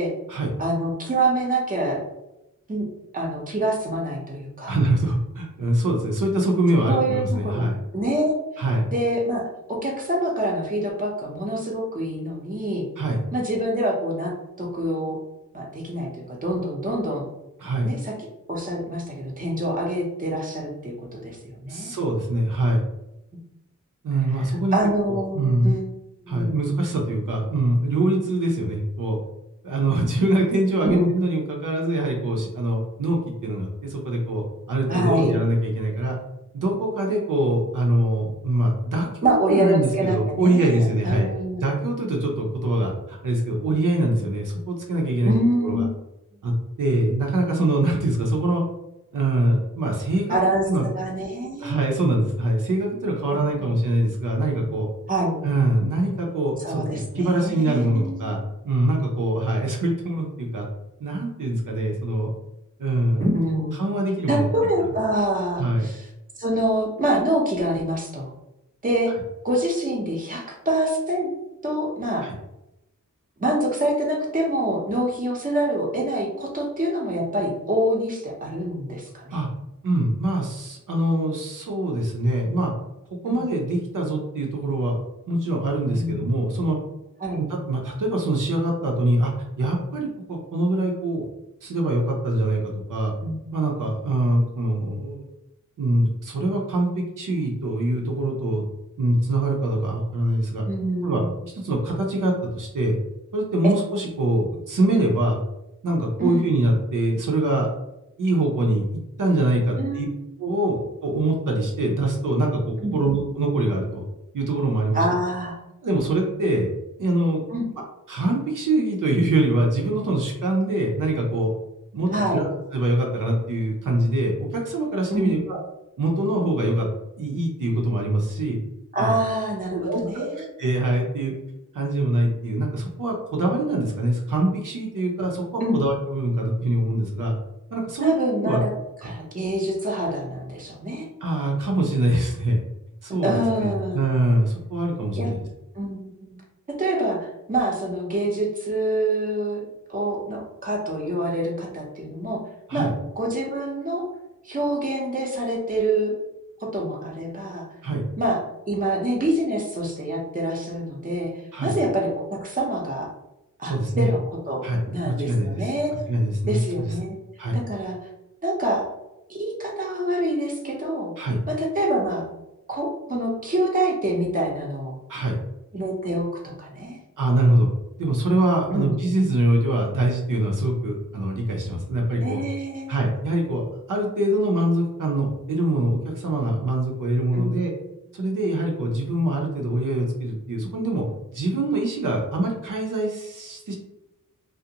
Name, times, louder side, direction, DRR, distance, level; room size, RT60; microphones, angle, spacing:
voice 1, 0.6-2.0 2.7-2.8 3.1-4.8 6.9-7.6 7.9-8.4 8.9-12.9 13.3-15.2 15.5-17.3 17.8-18.1 18.5-21.9 24.7-25.8 26.3-26.6 30.8-31.1 34.9-35.3 39.2-41.6 45.3-45.8 50.3-50.7 50.9-51.8 53.3-53.7 55.1-55.4 56.6-58.3 63.2-63.7 64.3-66.0 66.4-68.3 68.8-69.1 69.4-71.3 71.6-72.3 73.4-79.4 83.3-83.4 85.9-86.2 87.2-87.4 93.2-93.4 100.7-101.3 103.6-103.7 106.2-106.5 109.8-110.1 112.8-113.0 114.9-115.6 117.5-117.7 122.1-122.4 125.1-125.4 128.9-130.4 135.6-135.8 138.0-138.7 139.0-141.1 143.2-144.0 145.2-145.3 145.7-146.4 146.7-149.6 149.9-152.4 152.7-152.9 153.2-154.1 154.4-156.1 156.6-157.7 158.2-158.4 158.7-161.3 161.6-163.1 163.6-165.9 166.5-167.2 167.5-168.0 168.4-168.9 169.3-171.1 171.5-172.3 172.7-175.0 175.7-177.0 178.7-178.9 182.2-182.9 187.3-187.9, right 1 dB, 25° right, -2 dB, 0.6 m, -25 dB
voice 2, 4.7-7.8 8.6-8.9 13.0-13.2 17.6-17.9 21.7-22.8 24.0-24.8 25.3-25.7 26.3-29.2 29.6-36.2 36.5-41.3 41.6-45.3 45.6-45.9 46.4-46.5 46.8-48.6 49.1-50.3 50.7-50.8 51.6-54.9 55.4-58.4 58.6-60.7 61.0-62.3 62.8-63.3 63.8-64.5 65.6-65.8 72.2-72.3 79.3-79.5 79.8-82.7 83.2-85.0 85.3-86.8 87.4-89.3 89.6-91.3 91.6-92.6 92.9-93.1 93.5-95.2 95.8-98.6 99.0-100.6 101.0-101.2 101.6-103.0 103.3-105.4 105.8-107.7 108.2-108.8 109.2-110.1 110.4-114.0 114.3-115.0 115.8-116.7 117.0-117.4 118.1-121.5 121.9-125.6 126.0-126.9 127.2-128.6 129.0-129.1 129.7-131.3 131.7-137.4 137.7-138.1 138.4-138.6 139.0-139.1 141.2-142.6 143.0-145.4 152.7-152.9 157.8-158.0 161.5-161.7 163.6-164.1 164.6-165.7 166.1-166.9 167.4-167.6 171.2-171.4 175.1-175.4 177.2-177.7 178.0-182.4 182.9-183.6 183.9-187.7 188.1-191.0 191.3-193.7, right 1 dB, 75° right, -1 dB, 0.6 m, -23 dB
2.5 x 2.1 x 2.8 m, 0.89 s
wide cardioid pair, 80°, 32 cm